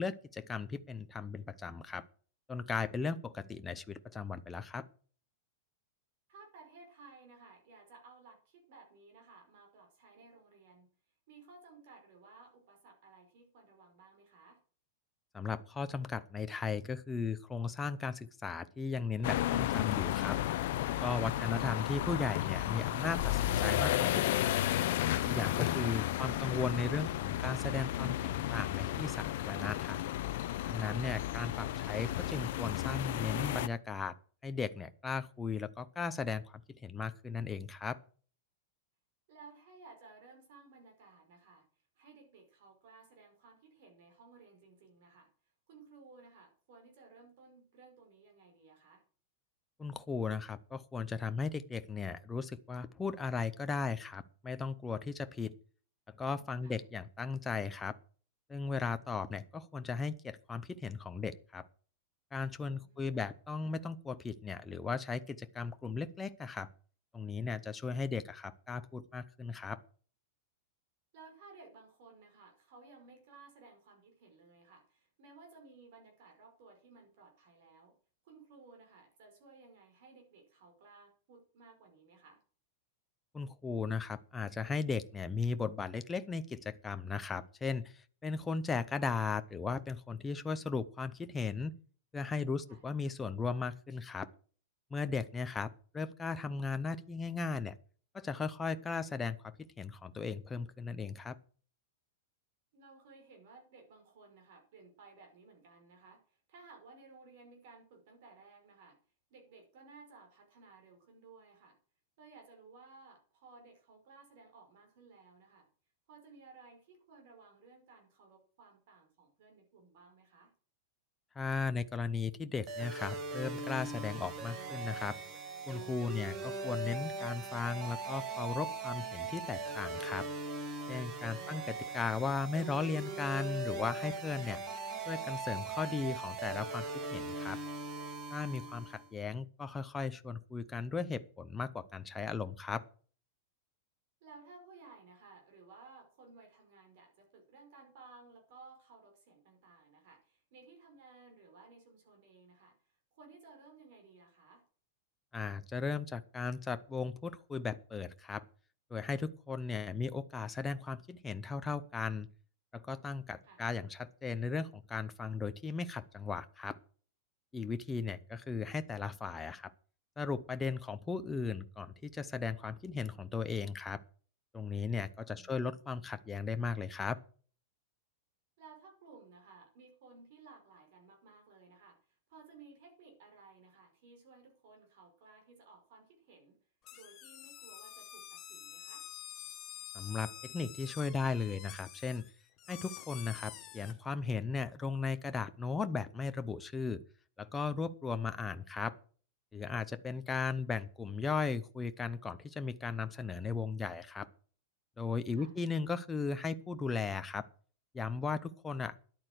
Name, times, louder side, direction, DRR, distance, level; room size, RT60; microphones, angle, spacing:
voice 1, 0.0-2.0 2.5-4.9 15.3-20.4 21.0-24.6 25.2-30.0 30.7-34.1 34.4-38.0 49.8-55.5 56.2-58.0 58.5-61.7 62.3-66.7 67.1-69.8 83.3-91.7 92.1-94.3 94.9-97.8 98.1-101.4 121.4-125.2 125.7-130.3 130.9-134.6 135.1-137.6 138.3-142.8 155.3-158.4 158.9-162.3 162.7-166.8 167.5-169.7 170.2-174.0 174.5-177.2 189.9-192.2 192.7-197.0 197.4-198.9 199.5-204.3 205.0-207.4 207.9-208.9, left 5 dB, 10° left, 10 dB, 0.7 m, -37 dB
voice 2, 6.3-10.9 11.3-14.6 21.6-21.7 39.3-41.7 41.9-45.3 45.7-49.0 56.6-56.8 62.6-63.2 71.1-77.9 78.2-82.4 92.7-92.8 102.7-109.0 109.3-111.8 112.2-115.7 116.1-120.5 126.2-126.4 144.2-154.7 163.4-163.7 175.3-175.8 178.6-186.6 186.9-189.1 205.3-205.5, right 4 dB, 50° right, 4 dB, 5.6 m, -58 dB
sound 1, 19.2-33.7, left 14 dB, 55° left, 0.6 m, -33 dB
sound 2, 122.7-139.1, right 3 dB, 25° right, 1.5 m, -40 dB
sound 3, 186.8-193.9, left 12 dB, 25° left, 1.2 m, -48 dB
11.0 x 8.7 x 6.4 m, 0.42 s
supercardioid pair, 170°, 0 cm